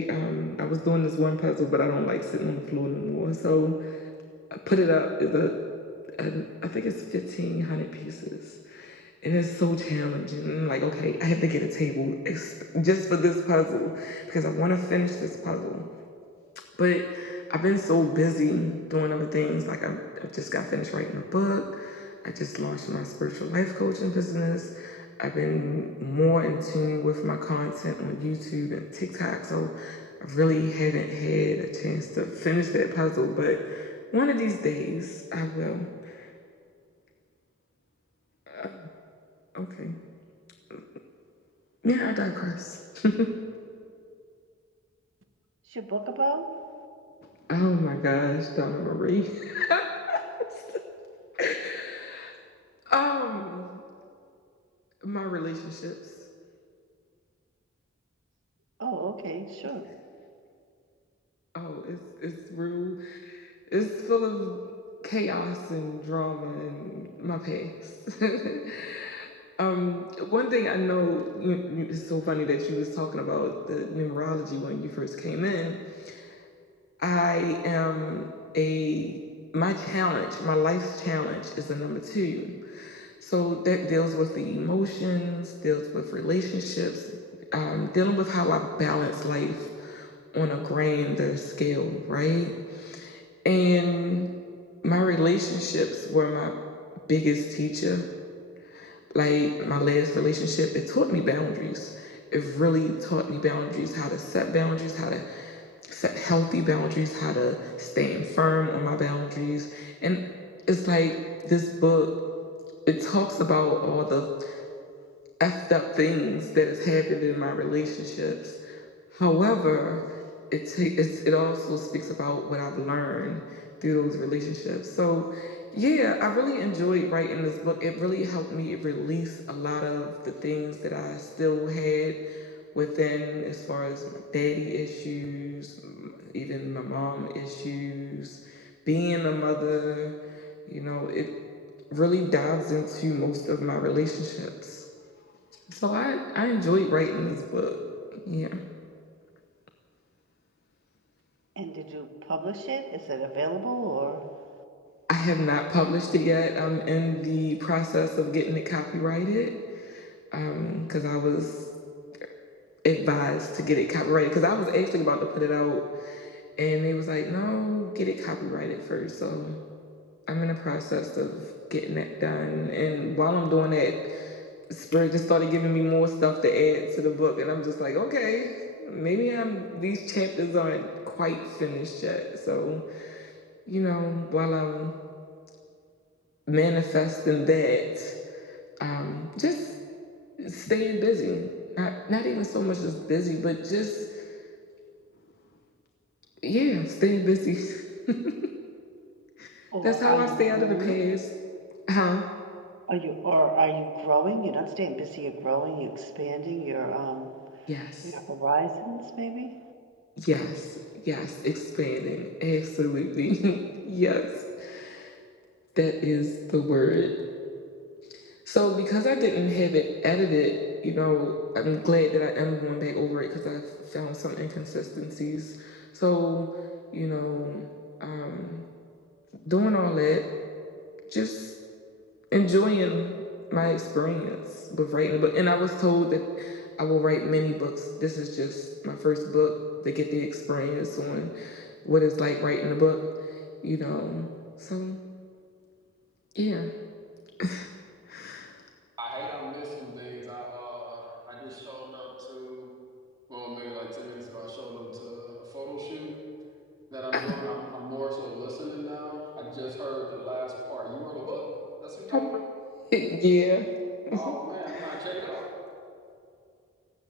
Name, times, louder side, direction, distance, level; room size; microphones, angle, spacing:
voice 1, 0.0-4.1 4.5-5.6 6.2-15.9 16.8-36.3 38.5-38.8 39.5-40.0 40.7-40.8 41.8-43.4 47.5-50.8 51.3-52.3 52.9-53.8 55.0-56.1 61.5-64.6 65.0-69.3 69.6-76.4 77.0-78.3 78.5-79.2 79.5-87.1 87.5-94.3 94.8-96.5 97.1-98.1 98.6-110.2 110.7-111.2 111.4-112.1 112.9-114.6 115.4-118.9 119.1-120.2 120.5-141.3 141.9-144.8 145.7-147.8 148.1-148.6 155.1-161.7 162.8-169.6 170.3-174.4 174.7-183.3 183.7-184.9 186.5-189.7 190.4-194.4 196.4-198.5 199.4-201.3 201.9-202.3 207.7-208.1 210.2-215.2 215.8-217.2 218.1-227.7 228.0-228.7 229.3-230.3 231.1-231.5 232.3-233.2 233.5-239.6 239.8-244.3 244.6-245.0 246.3-246.8 247.4-247.7 248.1-248.6 257.1-257.2 262.1-262.4 262.9-263.7 264.1-264.3 264.7-265.0, left 2 dB, 50° left, 1.0 m, -27 dB
voice 2, 45.7-46.6 58.8-59.9 151.6-154.3 199.7-201.0 202.9-207.3 208.0-209.6, right 3 dB, 75° right, 1.3 m, -28 dB
voice 3, 249.0-252.7 253.3-256.1 256.9-261.4 261.8-262.4 264.1-265.4, right 1 dB, 20° right, 3.9 m, -37 dB
19.0 x 15.0 x 9.1 m
head